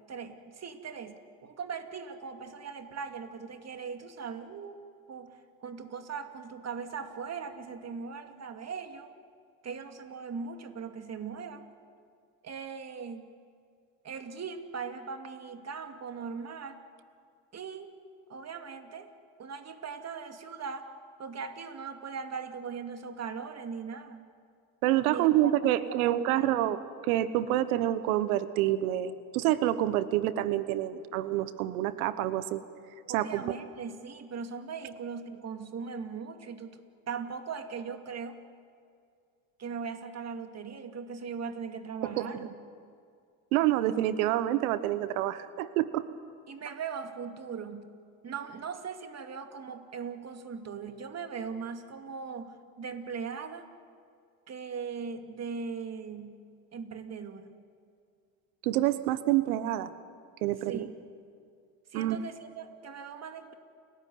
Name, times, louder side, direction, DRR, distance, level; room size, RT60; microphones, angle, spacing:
voice 1, 0.1-4.8 5.1-9.1 9.6-11.6 12.4-13.3 14.0-16.8 17.5-17.9 18.3-19.1 19.4-20.9 21.2-24.2 25.1-25.5 25.9-26.2 33.1-36.8 37.1-38.4 39.6-42.6 46.5-47.9 48.2-53.7 54.5-56.4 56.7-57.6 60.7-60.9 61.9-63.6, right 6 dB, 40° right, 7 dB, 2.5 m, -39 dB
voice 2, 24.8-26.8 27.1-32.6 33.1-33.5 42.0-42.3 43.5-46.0 58.6-59.9 60.4-60.8 61.9-62.2, right 13 dB, 80° right, 14 dB, 1.2 m, -27 dB
29.5 x 14.5 x 9.4 m, 2.3 s
hypercardioid pair, 75°, 41 cm